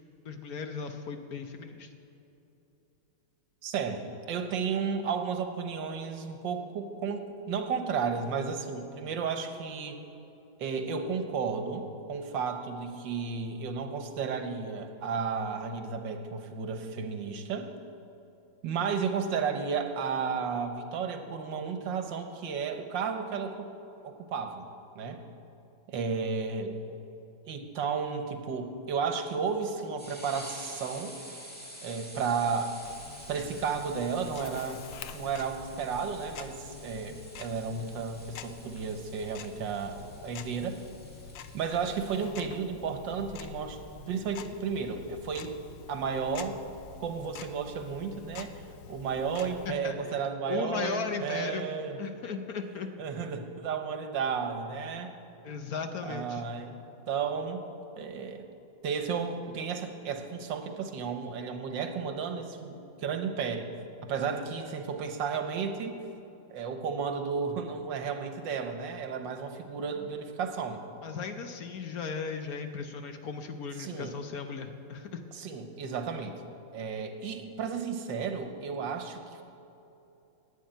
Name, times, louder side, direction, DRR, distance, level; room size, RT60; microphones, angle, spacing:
voice 1, 0.2-1.9 49.7-51.7 52.0-52.9 55.4-56.4 64.2-64.4 71.0-75.2, left 5 dB, 60° left, 6 dB, 1.1 m, -36 dB
voice 2, 3.6-10.0 10.6-17.7 18.6-23.7 24.0-24.6 24.9-25.2 25.9-26.7 27.5-31.1 31.8-32.7 33.3-34.8 35.1-40.8 41.5-43.8 44.1-45.6 45.9-46.6 47.0-52.0 53.0-55.1 56.0-56.8 57.1-57.6 58.0-58.4 58.8-63.7 64.0-66.0 66.5-70.8 73.8-74.1 75.3-76.4 76.7-79.4, right 6 dB, 80° right, 6 dB, 1.7 m, -33 dB
sound 1, 29.2-42.3, equal, 5° left, 1.6 m, -49 dB
Tick-tock, 32.8-49.7, left 7 dB, 80° left, 1.3 m, -47 dB
11.5 x 9.3 x 9.0 m, 2.9 s
omnidirectional pair, 2.0 m